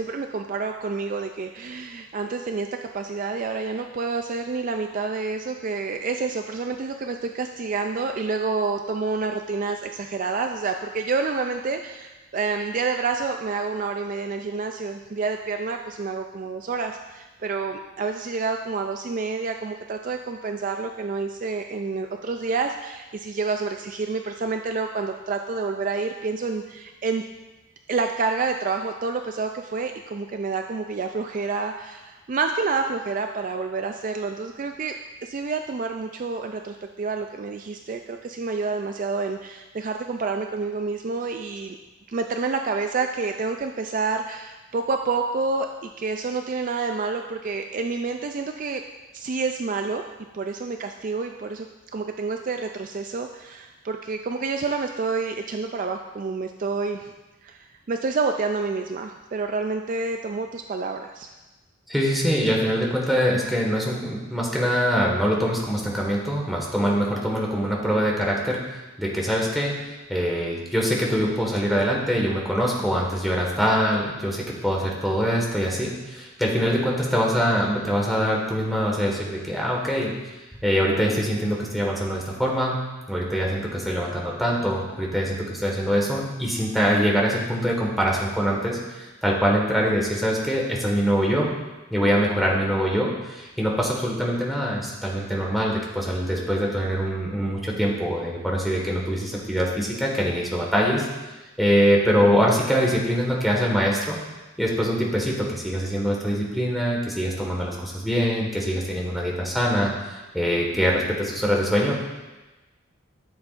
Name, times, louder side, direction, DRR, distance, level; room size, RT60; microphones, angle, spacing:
voice 1, 0.0-2.7 2.9-27.2 27.9-34.9 35.2-41.8 42.1-48.8 49.1-50.0 50.3-51.7 51.9-57.1 57.4-61.3, right 4 dB, 40° right, 5 dB, 0.3 m, -28 dB
voice 2, 61.9-68.6 69.0-69.7 70.1-80.1 80.6-82.8 83.1-91.5 91.9-101.1 101.6-104.2 104.6-111.9, equal, ahead, -3 dB, 1.5 m, -23 dB
13.0 x 7.2 x 2.5 m, 1.1 s
head